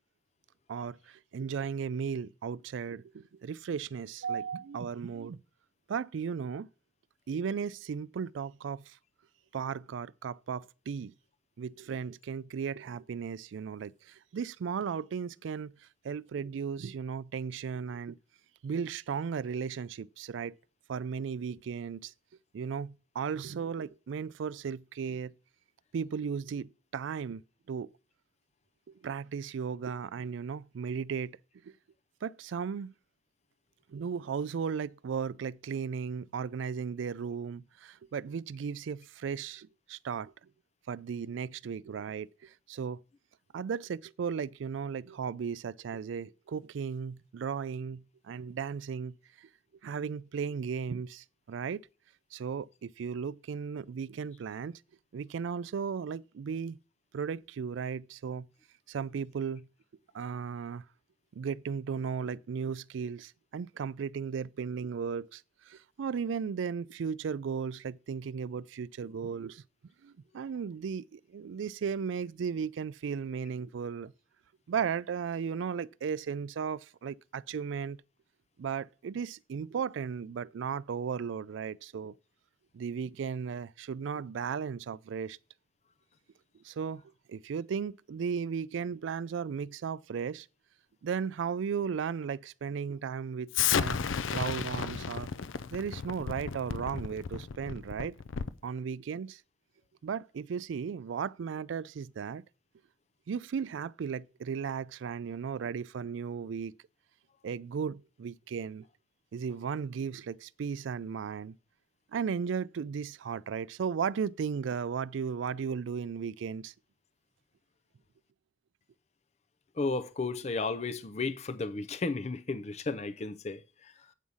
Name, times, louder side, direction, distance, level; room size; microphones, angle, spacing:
voice 1, 0.7-5.4 5.9-6.7 7.3-9.0 9.5-11.1 11.6-15.7 16.0-18.2 18.6-20.5 20.9-22.1 22.5-25.3 25.9-27.4 27.7-27.9 28.9-31.4 31.6-31.7 32.2-32.9 33.9-40.3 40.9-43.0 43.5-49.5 49.8-51.8 52.3-54.8 55.1-56.8 57.1-58.5 58.9-59.7 60.1-60.8 61.3-69.6 70.0-74.1 74.7-78.0 78.6-82.1 82.7-85.4 86.6-87.0 87.3-90.5 91.0-93.5 93.8-94.0 94.3-95.3 95.7-98.1 98.6-99.4 100.0-102.4 103.3-106.7 107.4-108.8 109.3-111.6 112.1-116.7, right 6 dB, 75° right, 0.3 m, -35 dB
Explosion, 93.5-98.7, left 7 dB, 80° left, 0.5 m, -33 dB
voice 2, 119.8-123.9, left 3 dB, 35° left, 0.5 m, -34 dB
8.2 x 5.5 x 6.2 m
head